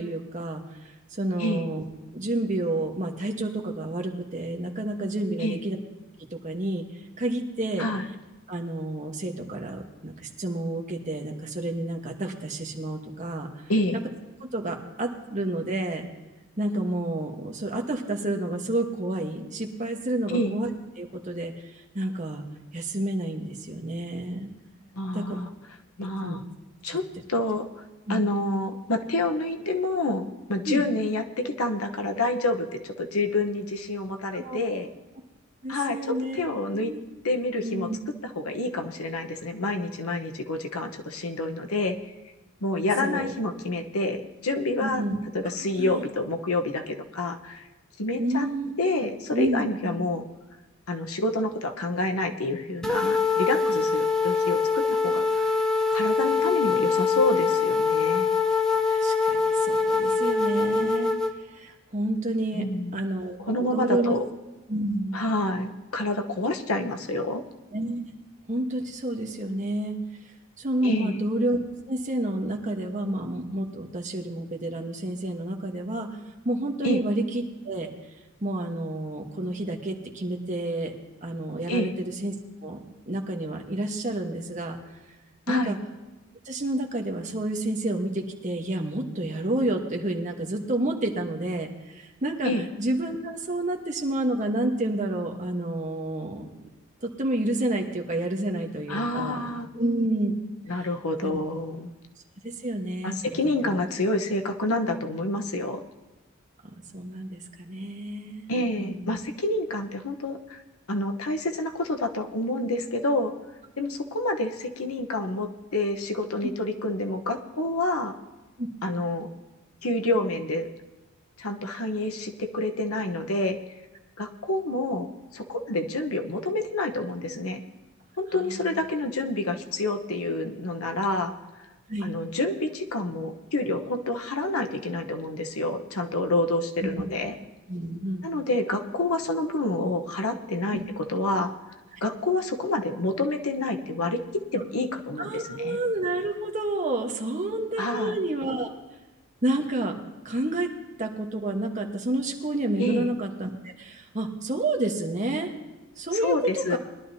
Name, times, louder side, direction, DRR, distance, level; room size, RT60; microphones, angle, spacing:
voice 1, 0.0-1.8 2.1-5.8 6.4-6.8 7.2-7.9 8.5-13.5 13.9-14.0 14.4-16.1 16.6-20.7 21.0-22.4 22.7-24.5 25.1-25.4 26.2-26.4 28.1-28.2 30.6-30.8 34.3-34.6 35.6-36.5 36.7-37.0 37.6-38.0 43.0-43.3 44.8-45.2 45.6-46.0 48.2-48.7 49.3-50.0 58.9-61.1 61.5-62.6 62.9-64.1 64.7-65.2 67.7-68.0 68.5-70.0 70.6-71.6 71.9-76.1 76.4-77.9 78.4-80.9 81.2-82.3 82.6-84.8 85.5-85.8 86.4-92.5 92.8-96.7 97.0-99.4 99.7-100.3 101.2-101.4 102.4-103.2 103.6-103.7 106.6-108.5 108.8-109.2 118.6-118.7 128.4-128.8 131.9-132.2 136.8-136.9 137.7-138.3 140.7-140.8 145.2-148.7 149.4-149.9 150.2-150.7 151.0-153.5 153.8-155.5 156.0-156.8, right 1 dB, 35° right, 2 dB, 1.2 m, -29 dB
voice 2, 13.7-14.0 20.3-20.5 25.0-25.5 26.0-26.4 26.8-27.0 27.3-27.6 28.1-34.9 35.7-36.9 37.2-37.9 38.2-42.0 42.6-45.0 45.3-47.7 48.0-48.5 48.8-50.3 50.9-55.6 55.9-58.3 62.5-63.0 63.5-64.3 65.1-67.4 70.8-71.2 76.8-77.0 81.7-81.9 85.5-85.7 92.4-92.7 98.9-99.7 100.7-101.9 103.0-105.8 108.5-110.6 110.9-113.3 113.8-118.1 118.8-119.3 119.8-120.7 121.4-123.6 124.2-127.6 128.2-131.3 132.0-137.3 138.2-141.5 142.0-144.2 144.5-145.8 147.8-148.2 152.8-153.1 156.2-156.8, left 2 dB, 90° left, 6 dB, 1.1 m, -28 dB
sound 1, 52.8-61.3, left 4 dB, 5° left, 0.6 m, -24 dB
21.0 x 11.5 x 2.8 m, 1.1 s
head